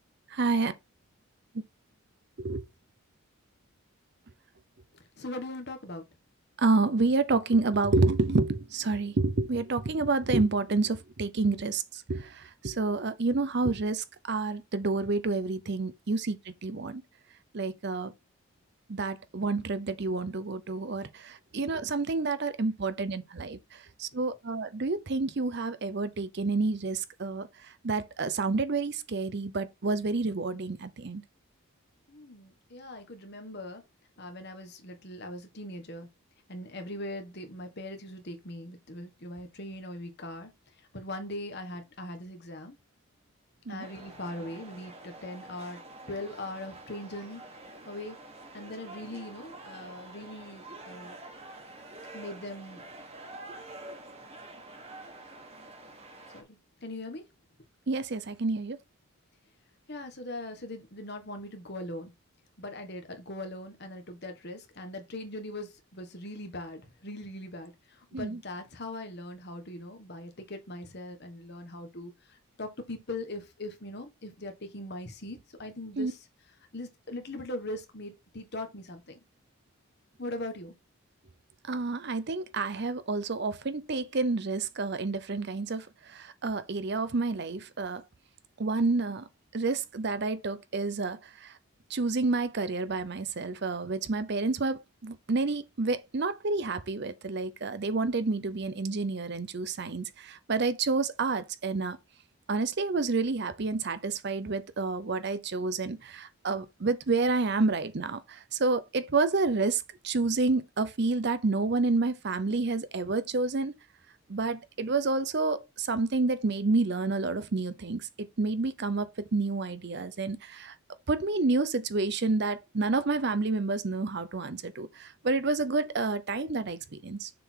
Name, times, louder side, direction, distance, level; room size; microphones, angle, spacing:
voice 1, 0.3-0.7 2.4-2.6 6.6-17.0 17.5-18.1 18.9-31.2 43.7-43.9 57.9-58.8 68.1-68.4 76.0-76.1 81.7-88.0 88.6-89.2 89.5-91.5 91.9-102.0 102.5-113.7 114.3-120.8 121.1-127.3, right 3 dB, 50° right, 0.6 m, -29 dB
voice 2, 5.2-6.0 32.1-33.8 34.2-36.1 36.5-40.5 40.9-42.8 43.7-45.8 46.1-47.4 47.9-48.2 48.5-51.2 52.1-52.8 56.3-57.2 59.9-62.1 62.6-67.7 68.1-72.1 72.6-76.2 76.7-79.2 80.2-80.7, left 1 dB, 50° left, 1.5 m, -40 dB
sound 1, 43.8-56.4, right 2 dB, 25° right, 1.4 m, -47 dB
6.8 x 3.8 x 4.5 m
head